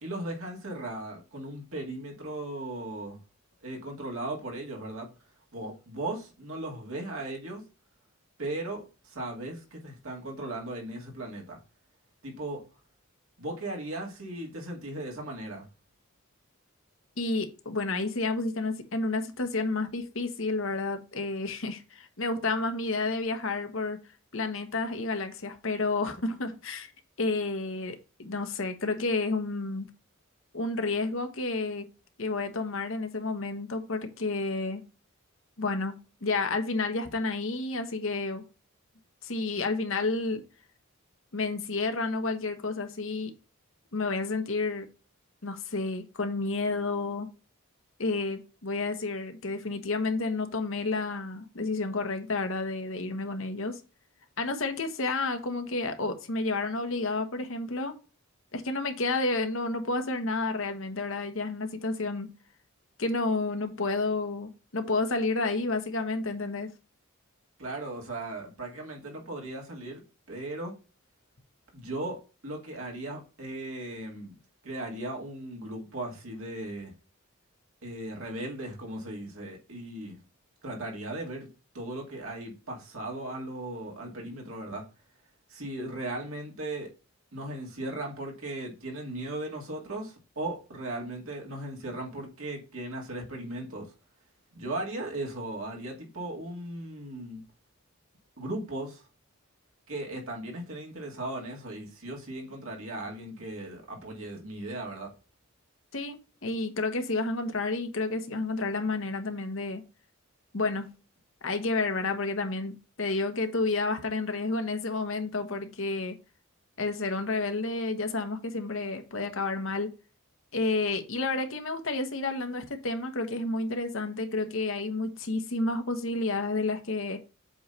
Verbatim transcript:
Y los deja encerrada con un perímetro eh, controlado por ellos, ¿verdad? Vos, vos no los ves a ellos, pero sabes que te están controlando en ese planeta. Tipo, ¿vos qué harías si te sentís de esa manera? Y bueno, ahí sí ya me pusiste en una, si- en una situación más difícil, ¿verdad? Eh, me gustaba más mi idea de viajar por planetas y galaxias, pero eh, no sé, creo que es un, un riesgo que, que voy a tomar en ese momento porque, bueno, ya al final ya están ahí, así que si al final me encierran o cualquier cosa así, me voy a sentir, no sé, con miedo. Eh, voy a decir que definitivamente no tomé la decisión correcta, ¿verdad? De, de irme con ellos. A no ser que sea como que, o si me llevaron obligada, por ejemplo, es que no me queda de, no, no puedo hacer nada realmente, ¿verdad? Ya es una situación que no, no puedo, no puedo salir de ahí, básicamente, ¿entendés? Claro, o sea, prácticamente no podría salir, pero yo lo que haría, eh, crearía un grupo así de eh, rebeldes, como se dice, y trataría de ver todo lo que hay pasado a lo, al perímetro, ¿verdad? Si realmente nos encierran porque tienen miedo de nosotros o realmente nos encierran porque quieren hacer experimentos. Yo haría eso, haría tipo un grupos que eh, también estén interesados en eso y sí o sí encontraría a alguien que apoye mi idea, ¿verdad? Sí, y creo que sí vas a encontrar y creo que sí vas a encontrar la manera también de, bueno, hay que ver, ¿verdad? Porque también te digo que tu vida va a estar en riesgo en ese momento porque el ser un rebelde ya sabemos que siempre puede acabar mal. Eh, y la verdad que me gustaría seguir hablando de este tema, creo que es muy interesante, creo que hay muchísimas posibilidades de las que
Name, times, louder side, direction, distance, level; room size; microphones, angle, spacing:
voice 1, 0.0-3.2 3.6-5.1 5.5-7.6 8.4-11.6 12.2-12.6 13.4-15.6 67.6-70.0 70.3-70.7 71.7-74.3 74.6-76.9 77.8-80.2 80.6-81.5 81.7-84.8 85.5-86.9 87.3-93.9 94.5-97.4 98.4-99.0 99.9-105.1, right 1 dB, 70° right, 2.2 m, -37 dB
voice 2, 17.2-24.0 24.3-26.9 27.2-29.9 30.5-31.9 32.2-34.8 35.6-35.9 36.2-38.4 39.2-40.4 41.3-43.3 43.9-44.9 45.4-47.3 48.0-53.8 54.4-58.0 58.5-62.3 63.0-66.7 105.9-109.8 110.5-110.9 111.4-116.1 116.8-119.9 120.5-127.2, left 3 dB, 65° left, 1.1 m, -30 dB
7.7 x 3.2 x 5.3 m
head